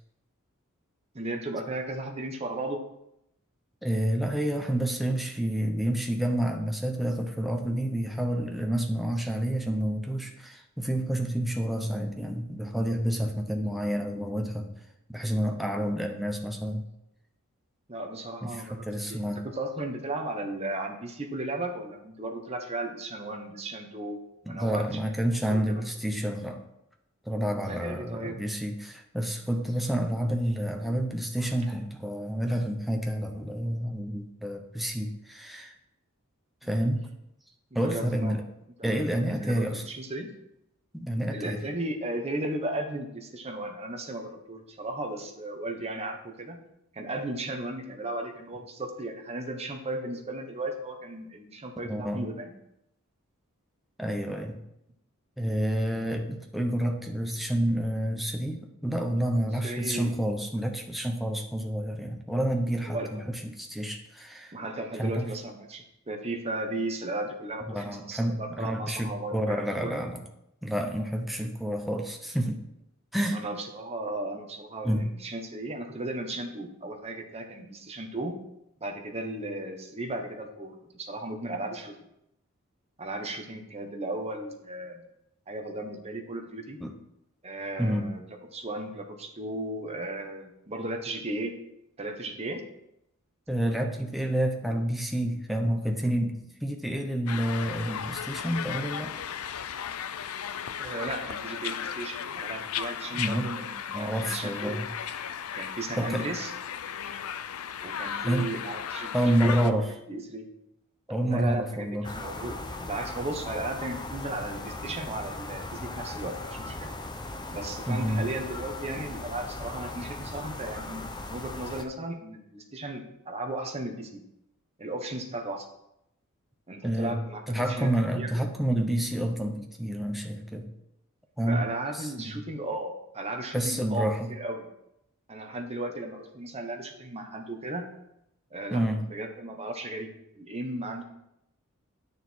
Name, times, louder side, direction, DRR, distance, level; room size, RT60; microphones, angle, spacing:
voice 1, 1.1-2.8 17.9-25.0 25.5-25.8 27.7-28.4 36.6-36.9 37.7-38.4 38.8-38.9 39.4-40.3 41.3-46.6 46.9-52.5 59.6-60.1 62.9-63.2 64.5-70.0 73.3-78.4 78.8-81.9 83.0-85.0 85.5-86.8 87.4-88.2 88.5-91.5 92.0-92.6 100.1-100.2 100.8-104.8 105.5-106.5 107.8-109.8 110.1-110.5 111.3-111.9 112.1-116.9 117.5-124.2 124.8-125.6 126.7-127.4 127.7-128.4 131.5-134.7 135.3-137.8 138.5-138.8 139.1-140.1 140.3-141.0, right 2 dB, 30° right, 3 dB, 1.2 m, -35 dB
voice 2, 3.8-14.7 15.1-16.8 18.4-19.5 24.5-26.6 27.3-35.7 36.6-37.1 37.7-38.4 38.8-39.8 40.9-41.6 51.9-52.3 54.0-54.6 55.4-64.5 65.0-65.3 67.7-70.2 70.6-72.6 73.1-73.4 74.8-75.1 86.8-86.9 87.8-88.1 93.5-99.1 103.1-103.5 103.9-104.9 106.0-106.2 108.2-108.5 109.1-109.9 111.1-112.1 117.9-118.2 126.8-127.2 127.5-130.7 131.4-131.7 132.0-132.1 132.3-132.4 133.5-134.3 138.7-139.0, right 1 dB, ahead, 2 dB, 1.0 m, -29 dB
sound 1, 97.3-109.7, left 8 dB, 80° left, 0.5 m, -35 dB
sound 2, 112.0-121.8, left 2 dB, 20° left, 0.7 m, -38 dB
9.3 x 6.7 x 4.6 m, 0.80 s
head